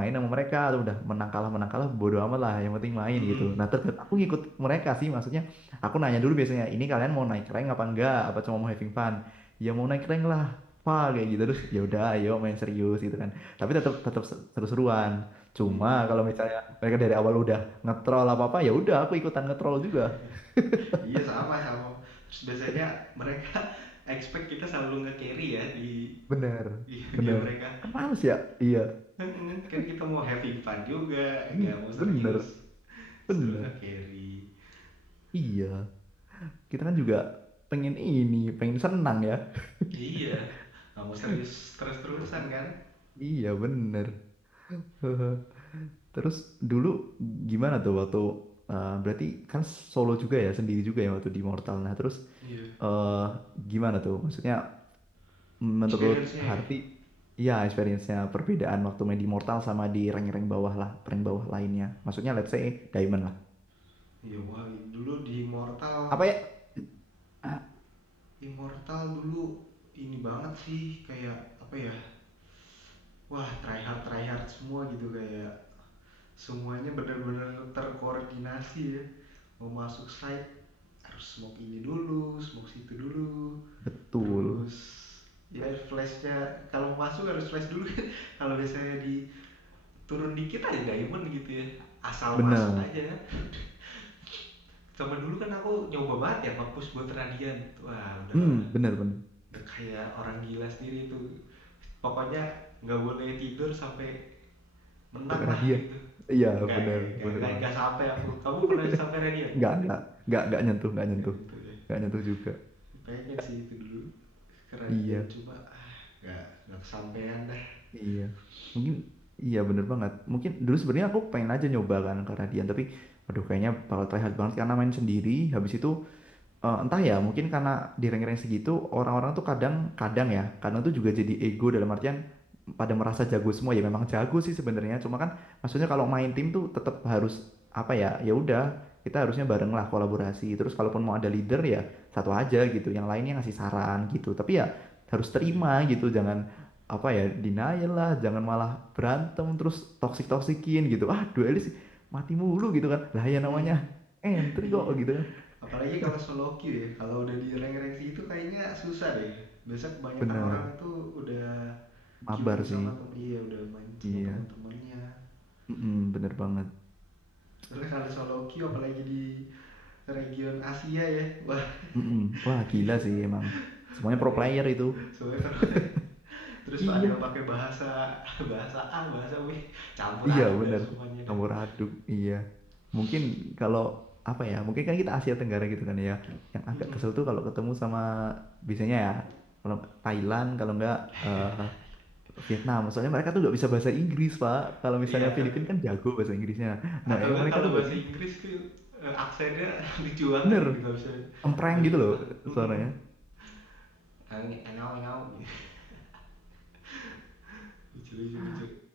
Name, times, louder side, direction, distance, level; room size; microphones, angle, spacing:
voice 1, 0.0-10.6 10.9-21.1 21.6-21.7 26.3-26.8 27.2-27.5 27.8-29.0 31.5-32.5 33.3-33.7 35.3-35.9 36.3-37.3 37.7-40.0 40.5-40.6 41.3-41.4 43.2-44.2 44.6-48.4 48.7-52.2 52.8-54.7 55.6-56.8 57.4-63.4 66.1-66.5 66.8-66.9 67.4-67.6 84.1-84.7 92.3-92.9 98.3-99.2 105.3-105.8 106.3-107.6 108.6-109.0 109.5-111.4 111.9-112.6 114.9-115.3 117.9-118.3 118.7-119.0 119.4-126.4 126.6-132.3 132.8-137.4 137.7-153.9 154.2-155.3 155.7-155.8 156.0-156.1 160.2-160.7 162.2-162.9 164.0-164.5 165.7-166.7 171.9-173.6 174.0-175.0 175.6-175.9 176.8-177.2 180.2-180.9 181.3-182.5 182.9-184.0 184.3-189.2 189.6-191.7 192.4-197.8 200.4-200.8 201.4-202.9 208.4-208.6, right 1 dB, 5° right, 0.3 m, -28 dB
voice 2, 3.1-3.6 11.5-11.6 13.8-13.9 15.6-16.4 19.9-20.2 20.8-26.1 26.9-27.9 29.2-32.5 32.9-33.1 33.4-34.4 34.7-34.8 39.9-42.7 52.4-52.7 56.0-56.7 64.2-66.2 68.4-69.5 69.9-71.4 71.7-72.1 73.3-75.5 76.4-79.0 79.6-80.4 81.1-83.5 84.2-85.2 85.5-89.4 90.1-91.7 92.0-94.4 95.0-98.6 99.5-101.4 102.0-102.5 102.8-104.2 105.1-106.0 106.6-109.6 110.4-110.5 111.1-111.7 112.2-112.4 113.0-114.0 114.8-117.7 118.5-118.8 145.3-145.7 153.4-153.7 154.3-155.4 155.7-161.7 162.3-165.2 167.7-172.1 172.3-174.5 174.9-175.8 176.3-181.8 182.9-183.3 186.7-187.1 191.1-191.8 192.4-192.7 195.0-195.7 197.0-198.7 198.9-202.8 203.4-203.6 204.3-206.0 206.8-207.2 207.5-208.8, right 1 dB, 85° right, 1.9 m, -35 dB
11.0 x 4.3 x 3.7 m
head